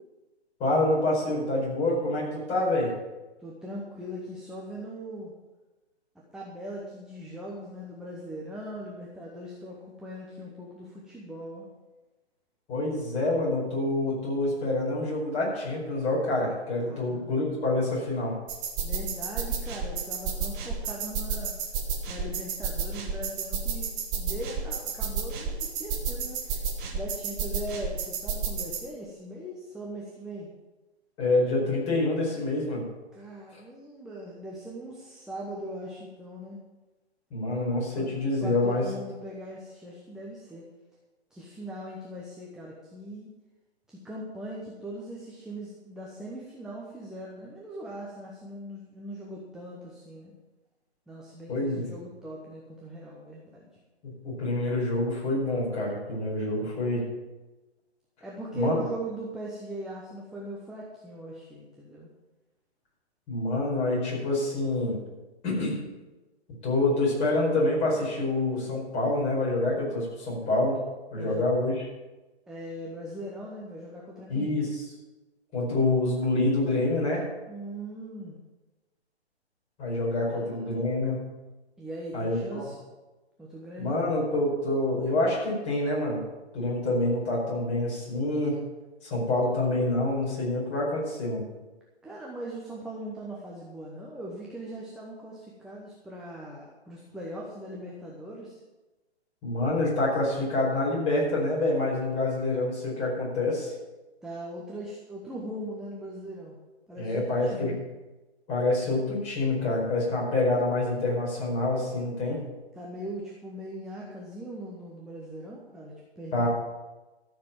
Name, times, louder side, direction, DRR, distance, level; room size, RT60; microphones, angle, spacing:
voice 1, 0.6-2.9 12.7-18.3 31.2-32.8 37.3-38.8 51.5-51.9 54.0-57.0 58.5-58.8 63.3-65.0 65.4-65.8 66.6-70.8 71.1-71.8 74.3-74.8 75.5-77.3 79.8-81.2 82.1-82.6 83.8-86.2 86.5-88.6 89.0-91.4 99.4-103.7 107.0-107.7 108.5-112.4 116.3-116.5, left 2 dB, 20° left, -4 dB, 4.9 m, -27 dB
voice 2, 3.4-5.3 6.3-11.7 16.9-17.7 18.8-21.5 22.1-23.9 24.1-26.7 26.9-30.5 33.1-36.6 38.0-38.1 38.4-40.6 41.3-43.3 43.9-50.3 51.1-53.7 56.5-56.8 58.2-62.1 71.1-71.5 72.5-74.5 77.5-78.4 80.3-80.5 81.8-82.8 83.4-83.9 92.0-98.6 104.2-106.6 106.9-107.8 112.7-116.5, right 1 dB, ahead, -4 dB, 0.9 m, -40 dB
sound 1, 18.5-28.8, right 5 dB, 20° right, 1.4 m, -32 dB
13.5 x 6.9 x 7.4 m, 1.1 s
figure-of-eight pair, 130°, 33 cm